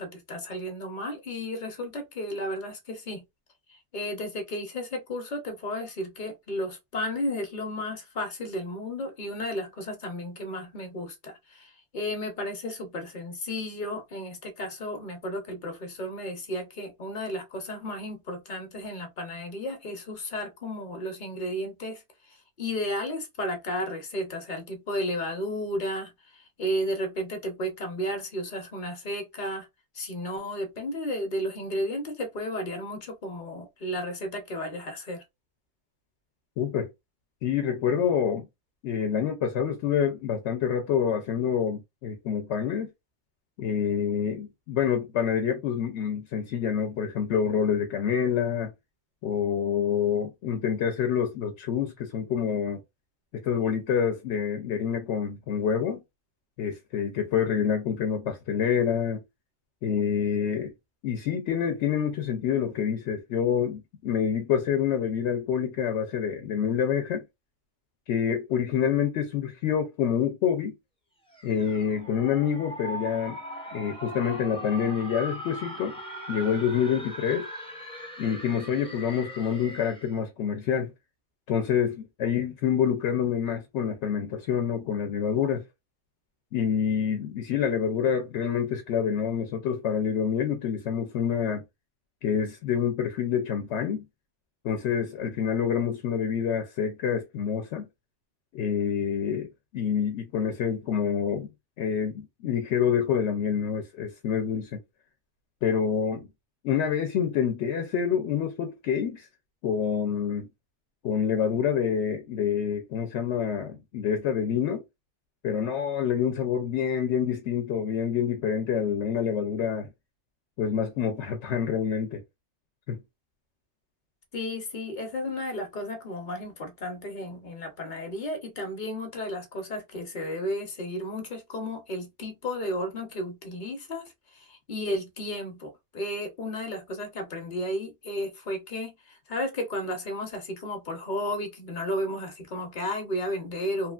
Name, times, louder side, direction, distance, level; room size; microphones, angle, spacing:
voice 1, 0.0-3.2 3.7-22.0 22.3-29.7 29.9-35.2 124.3-143.9, left 1 dB, 45° left, 0.8 m, -33 dB
voice 2, 36.6-36.9 37.4-38.5 38.8-42.9 43.6-48.7 49.2-52.8 53.3-56.0 56.6-59.2 59.8-60.7 61.0-67.2 68.1-70.7 71.4-73.4 73.7-75.9 76.3-77.5 78.2-80.9 81.5-85.6 86.5-91.6 92.2-94.0 94.6-97.9 98.5-101.5 101.8-104.8 105.6-106.3 106.6-109.3 109.6-110.5 111.0-114.8 115.4-119.9 120.6-122.2 122.9-123.0, left 8 dB, 75° left, 0.9 m, -27 dB
sound 1, 71.3-80.2, equal, 10° left, 0.4 m, -40 dB
3.0 x 2.4 x 2.3 m
omnidirectional pair, 1.2 m